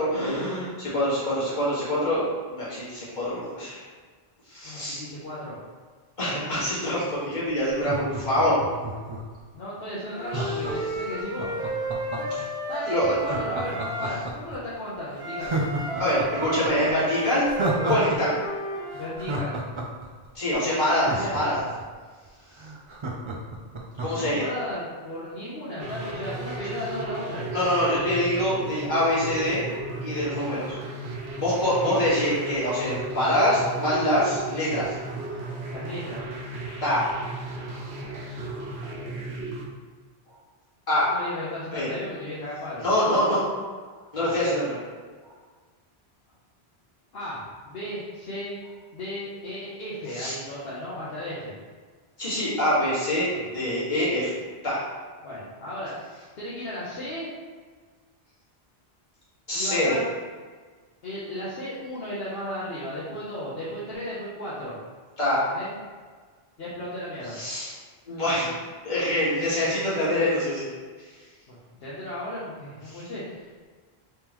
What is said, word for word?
C cuatro, C cuatro, C cuatro, C cuatro. No existe C cuatro. No existe C cuatro. Así tanto, dije ya de gran bufado. No, estoy haciendo otra cosa, pero es que decimos. ¿Cómo lo estás contando? Dígame. A ver, escúchame, ¿es vertical o horizontal? Vertical. Sí, no separa, separa. ¿Cómo sería? Por ninguna, no, no, no, yo te digo de A, B, C, D y de los números. Vos, vos decís que, o sea, parás, van las letras. Las letras. Ta. A. B. No, no, no. No lo estoy haciendo. A, B, C, D, E, F. Ahí total, ¿no? Hasta F. Sí, sí, A, B, C, D, E, F. Ta. Bueno, ahora, tenés que ir a la C. C. El, la C uno es la más de arriba, después dos, después tres, después cuatro. Ta. ¿Eh? Ya exploté la mierda. Bueno, es que necesito entender esto, sí, sí. Bueno, ¿entendelo ahora? Porque no puede ser.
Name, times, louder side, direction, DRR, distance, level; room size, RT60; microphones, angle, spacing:
voice 1, 0.0-3.8 4.5-5.0 6.2-8.6 8.9-9.0 10.3-10.5 12.1-12.5 12.9-13.1 16.0-17.5 17.9-18.3 20.3-21.6 24.0-24.5 27.5-29.6 30.0-30.8 31.4-35.0 36.8-37.0 37.6-37.7 40.9-41.1 41.7-41.9 42.8-43.4 44.1-44.8 50.1-50.3 52.2-54.4 54.6-54.8 59.5-60.0 65.2-65.4 67.3-67.7 68.1-68.5 68.8-70.7 72.9-73.0, left 1 dB, 45° left, -10 dB, 1.6 m, -25 dB
voice 2, 4.6-5.6 9.5-11.7 12.7-15.6 18.9-19.6 20.5-21.5 24.1-27.5 31.8-32.0 35.7-36.2 41.1-42.8 44.2-44.3 47.1-48.6 48.9-51.5 53.3-53.5 55.2-56.0 56.4-57.3 59.5-60.1 61.0-64.8 65.4-65.7 66.6-67.4 71.5-73.5, left 1 dB, 65° left, -9 dB, 1.0 m, -35 dB
Laughter, 7.7-9.4 10.2-12.4 13.2-14.6 14.9-15.0 15.4-18.2 18.4-18.5 18.9-21.8 22.3-22.4 22.6-24.3 24.7-24.8, right 2 dB, 50° right, 0.3 m, -31 dB
Wind instrument woodwind instrument, 10.0-14.2 15.2-19.1, right 1 dB, 5° right, 0.5 m, -32 dB
sound 1, 25.8-39.7, right 2 dB, 80° right, 0.9 m, -35 dB
3.6 x 3.3 x 2.9 m, 1.5 s
omnidirectional pair, 1.1 m